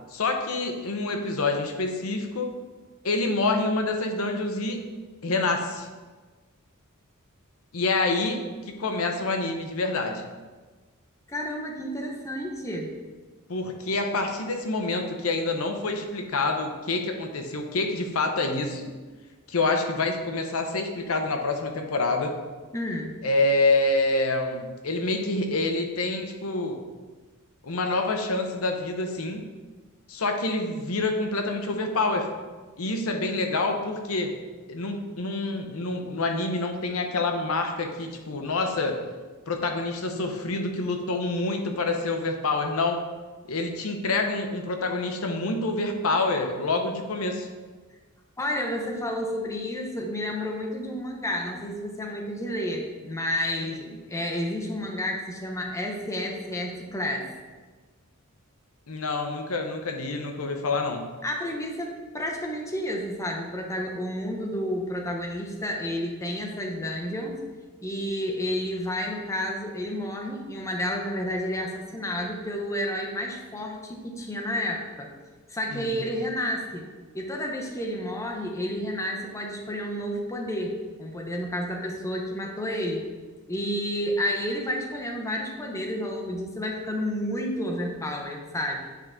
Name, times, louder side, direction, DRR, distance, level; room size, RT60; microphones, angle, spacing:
voice 1, 0.1-2.5 3.0-4.9 5.2-5.9 7.7-10.2 13.5-18.9 19.5-22.3 23.2-26.8 27.6-29.5 30.1-32.3 32.8-34.3 34.7-39.0 39.5-43.0 43.5-47.5 58.9-61.1 75.7-76.0, left 2 dB, 80° left, 4 dB, 0.8 m, -27 dB
voice 2, 11.3-12.9 22.7-23.2 48.4-53.8 54.1-57.3 61.2-67.4 67.8-75.1 75.5-76.9 77.1-83.0 83.5-88.8, equal, 15° left, 1 dB, 0.8 m, -30 dB
9.1 x 3.8 x 3.7 m, 1.3 s
head